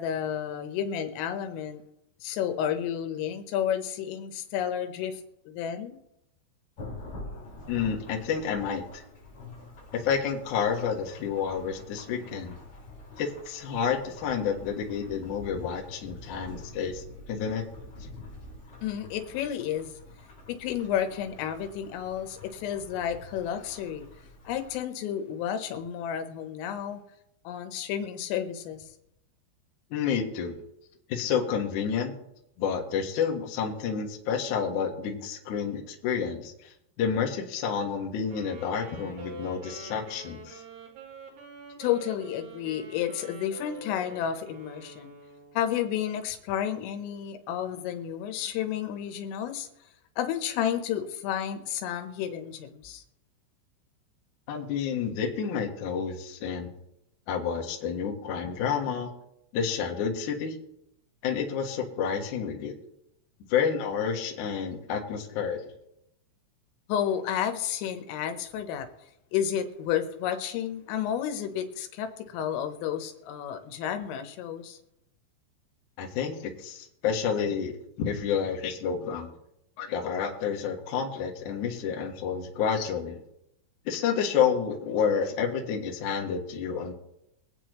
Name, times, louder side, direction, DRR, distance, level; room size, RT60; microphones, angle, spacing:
voice 1, 0.0-1.8 2.2-6.0 18.8-20.0 20.5-24.1 24.5-27.0 27.5-28.9 41.8-45.1 45.6-49.7 50.2-53.0 66.9-68.9 69.3-74.8, left 9 dB, 85° left, 7 dB, 3.6 m, -31 dB
Thunderstorm / Rain, 6.8-24.8, left 2 dB, 35° left, 4.7 m, -46 dB
voice 2, 7.7-9.0 9.9-12.6 13.2-17.6 29.9-30.6 31.1-32.2 32.6-40.6 54.5-56.7 57.3-59.1 59.5-60.5 61.2-62.7 63.5-65.7 76.0-79.3 79.8-83.2 83.9-86.9, left 7 dB, 65° left, 0 dB, 2.0 m, -29 dB
Wind instrument woodwind instrument, 38.3-45.7, right 2 dB, 80° right, 4.7 m, -46 dB
23.5 x 8.5 x 3.1 m, 0.82 s
omnidirectional pair, 5.8 m